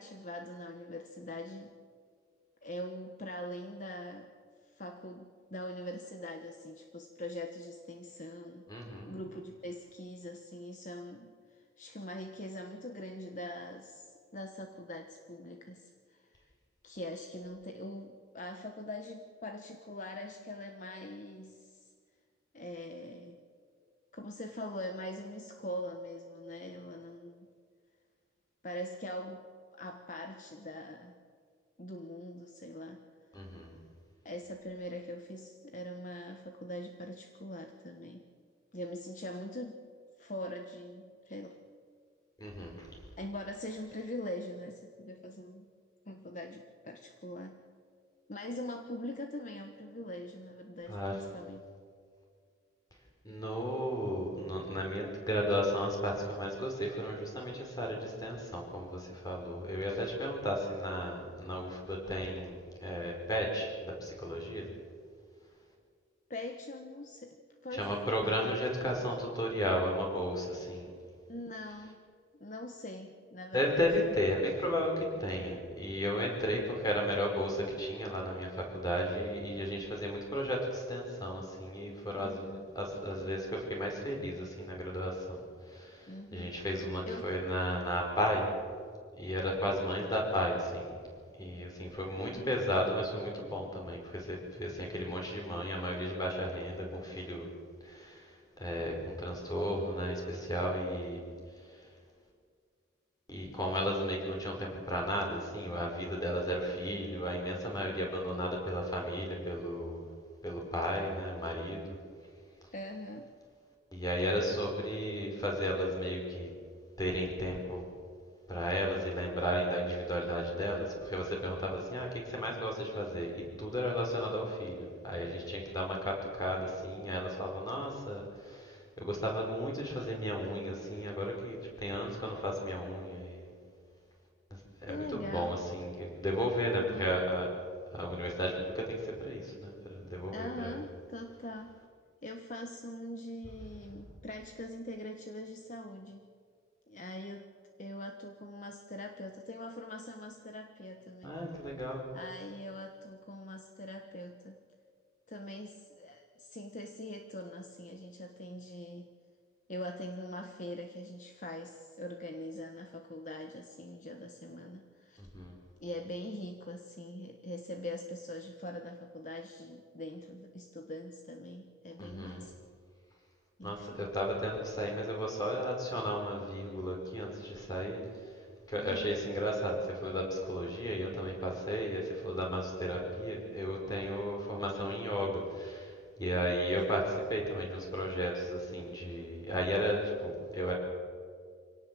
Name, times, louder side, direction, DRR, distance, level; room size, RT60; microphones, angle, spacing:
voice 1, 0.0-1.7 2.6-4.3 4.6-16.4 16.8-21.9 22.5-23.4 24.1-27.4 28.6-31.1 31.8-33.1 34.2-38.3 38.7-39.8 40.2-41.6 43.2-45.7 46.1-47.6 48.3-51.6 66.3-68.0 68.2-68.6 71.3-72.0 72.3-73.9 76.5-76.6 82.1-82.7 86.1-86.6 87.1-87.3 92.2-92.5 112.7-113.3 134.9-135.6 136.7-137.0 140.3-141.8 142.2-146.2 146.9-147.5 147.8-151.3 152.1-154.6 155.3-159.1 159.7-165.2 165.8-172.5 173.6-174.1 178.8-179.2, left 1 dB, 45° left, 6 dB, 1.3 m, -43 dB
voice 2, 8.7-9.2 33.3-33.8 42.4-43.0 50.9-51.2 53.2-64.7 67.7-70.9 73.5-88.6 89.2-97.5 97.8-101.2 101.5-101.9 103.3-110.1 110.4-112.0 113.9-116.5 117.0-117.9 118.5-133.5 134.5-137.5 137.9-140.8 151.2-152.0 165.2-165.6 172.0-172.5 173.6-190.7, equal, 20° left, 1 dB, 5.0 m, -34 dB
26.0 x 18.0 x 7.7 m, 2.1 s
head